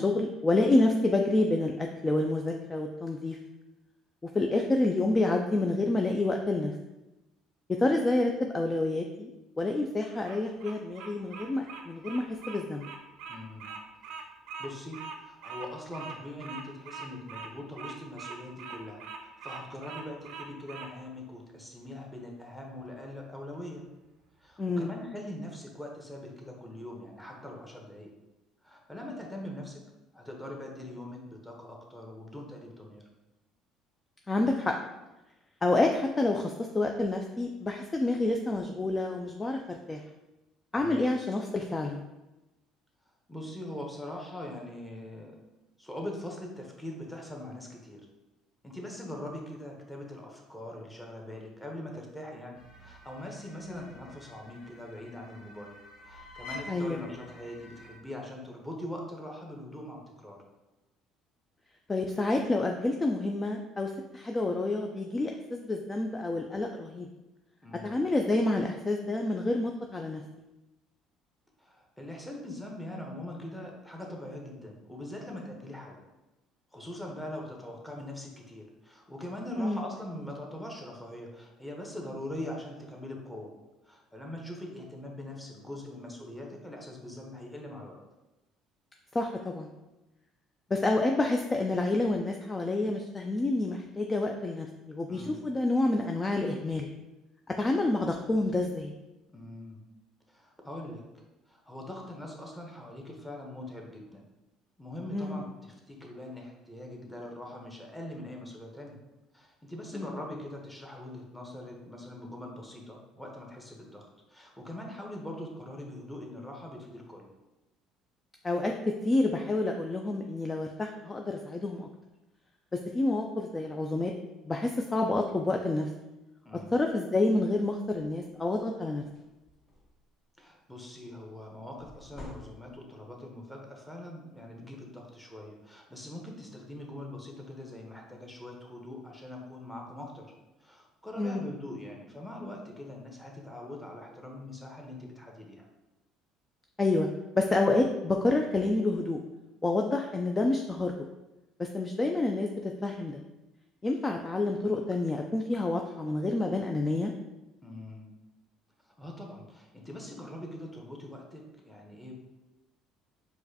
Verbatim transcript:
الشغل والاقي نفسي باجري بين الأكل والمذاكرة والتنظيف، وفي الآخر اليوم بيعدي من غير ما ألاقي وقت لنفسي. يا ترى إزاي أرتب أولوياتي والاقي مساحة أريح فيها دماغي من غير ما من غير ما أحس بالذنب؟ إمم. بُصّي، هو أصلًا طبيعي إن أنتِ تحسّي إنِّك مضغوطة وسط المسؤوليات دي كلّها، فهتجرّبي بقى تكتبي كده مهامِك وتقسّميها بين الأهم والأقل أولوية، إمم. وكمان خلّي لنفسِك وقت ثابت كده كل يوم، يعني حتى لو عشر دقايق، فلمّا تهتمي بنفسِك هتقدري بقى تديري يومِك بطاقة أكتر وبدون تأنيب ضمير. عندك حق. أوقات حتى لو خصصت وقت لنفسي باحس دماغي لسه مشغولة ومش باعرف أرتاح. أعمل إيه إمم. عشان أفصل فعلًا؟ بُصّي، هو بصراحة يعني صعوبة فصل التفكير بتحصل مع ناس كتير. أنتِ بس جرّبي كده كتابة الأفكار اللي شاغلة بالِك قبل ما ترتاحي يعني، أو مارسي مثلًا تنفُّس عميق كده بعيد عن الموبايل، كمان اختاري أيوه. نشاط هادي بتحبيه عشان تربطي وقت الراحة بالهدوء مع التكرار. طيب ساعات لو أجلت مهمة أو سِبت حاجة ورايا بييجي لي إحساس بالذنب أو القلق رهيب. إمم. أتعامل إزاي مع الإحساس ده من غير ما أضغط على نفسي؟ الإحساس بالذنب يعني عمومًا كده حاجة طبيعية جدًا، وبالذات لمّا تأجّلي حاجة، خصوصًا بقى لو بتتوقعي من نفسِك كتير، وكمان الراحة إمم. أصلًا ما تعتبرش رفاهية، هي بس ضرورية عشان تكمّلي بقوة، فلمّا تشوفي الاهتمام بنفسِك جزء من مسؤولياتِك، الإحساس بالذنب هيقل مع الوقت. صح طبعًا. بس أوقات باحس إن العيلة والناس حواليّا مش فاهمين إني محتاجة وقت لنفسي إمم. وبيشوفوا ده نوع من أنواع الإهمال. أتعامل مع ضغطهم ده إزاي؟ إمم. هاقول لِك، هو ضغط الناس أصلًا حواليكِ فعلًا مُتعب جدًا، مهم إمم. طبعًا تفتكري بقى إن احتياجِك ده للراحة مش أقل من أي مسؤولية تانية، أنتِ بس إمم. جرّبي كده تشرحي وجهة نظرِك مثلًا بجُمل بسيطة وقت ما تحسّي بالضغط، وكمان حاولي برضه تكرّري بهدوء إن الراحة بتفيد الكل. أوقات كتير باحاول أقول لهم إني لو ارتحت هاقدر أساعدهم أكتر، بس في مواقف زي العزومات باحس صعب أطلب وقت لنفسي. إمم. أتصرف إزاي من غير ما أخسر الناس أو أضغط على نفسي؟ بُصّي، هو مواقف أصلًا العزومات والطلبات المفاجأة فعلًا يعني بتجيب الضغط شوية، بس ممكن تستخدمي جُمل بسيطة كده زي محتاجة شوية هدوء عشان أكون معاكم أكتر. قرريها إمم. بهدوء يعني فمع الوقت كده الناس هتتعود على احترام المساحة اللي انت بتحدديها. أيوه، بس أوقات باكرر كلامي بهدوء وأوضح إن ده مش تهرب، بس مش دايمًا الناس بتتفهم ده. ينفع أتعلم طرق تانية أكون فيها واضحة من غير ما أبان أنانية؟ امم اه طبعا، انت بس جربي كده تربطي وقتك يعني ايه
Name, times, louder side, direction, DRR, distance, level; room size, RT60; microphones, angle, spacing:
voice 1, 0.0-3.4 4.3-6.7 7.7-9.3 9.6-12.9 24.6-24.9 34.3-34.7 35.6-40.0 40.7-42.0 53.7-53.9 56.7-57.0 61.9-67.1 67.8-70.2 79.6-79.8 89.1-89.7 90.7-96.9 97.6-98.9 105.1-105.4 109.9-110.1 118.4-121.9 122.7-124.1 124.4-125.9 126.7-129.0 141.2-141.4 146.8-147.1 147.4-149.2 149.6-150.9 151.6-153.2 153.8-157.1, left 2 dB, 25° left, 3 dB, 0.3 m, -28 dB
Bird vocalization bird call bird song, 10.1-20.9, right 5 dB, 75° right, 0.4 m, -42 dB
voice 2, 13.3-13.7 14.6-23.8 24.4-28.1 28.6-29.8 30.1-33.0 40.7-41.0 43.3-45.3 45.8-48.1 48.6-55.8 56.0-60.4 67.6-67.9 71.6-76.0 76.7-83.5 83.8-88.0 95.1-95.4 99.3-99.8 100.3-101.0 101.5-104.2 104.8-109.0 109.3-117.3 126.4-126.7 130.4-140.3 140.6-145.7 157.6-158.1 158.8-162.1, left 1 dB, 10° left, 0 dB, 0.9 m, -42 dB
sound 1, 52.5-58.0, left 2 dB, 70° left, 0.8 m, -49 dB
sound 2, 128.6-128.7 129.0-130.1 131.8-133.0, left 1 dB, 40° left, 1.0 m, -49 dB
4.5 x 2.2 x 2.8 m, 1.0 s
hypercardioid pair, 70°, 0 cm